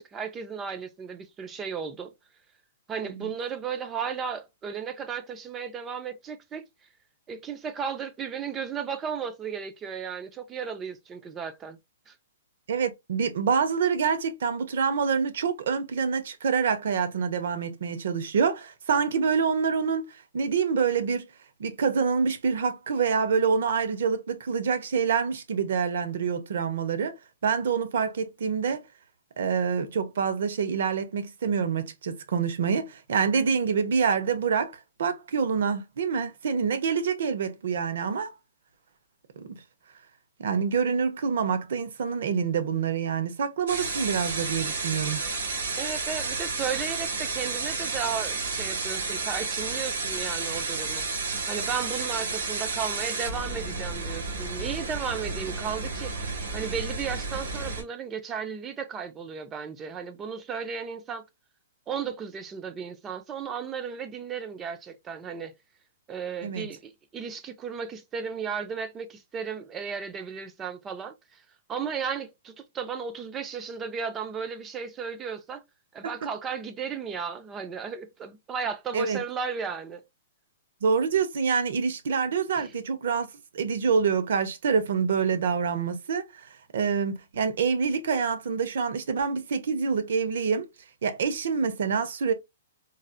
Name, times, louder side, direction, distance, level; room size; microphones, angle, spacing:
voice 1, 0.0-2.1 2.9-6.6 7.3-11.8 12.1-12.2 45.8-51.1 51.5-56.2 56.5-61.3 61.9-65.5 66.1-71.4 71.7-75.6 75.9-80.0 82.6-82.7, right 6 dB, 10° right, 0.4 m, -34 dB
voice 2, 12.7-20.0 20.3-21.3 21.6-27.1 27.4-28.8 29.4-34.7 35.0-38.3 39.4-39.6 40.4-45.2 66.4-66.7 76.0-76.1 78.9-79.2 80.8-83.3 83.5-90.7 91.0-92.3, right 6 dB, 60° right, 0.8 m, -26 dB
sound 1, 43.7-57.8, right 4 dB, 85° right, 1.6 m, -31 dB
4.1 x 2.4 x 2.5 m
hypercardioid pair, 175°, 0 cm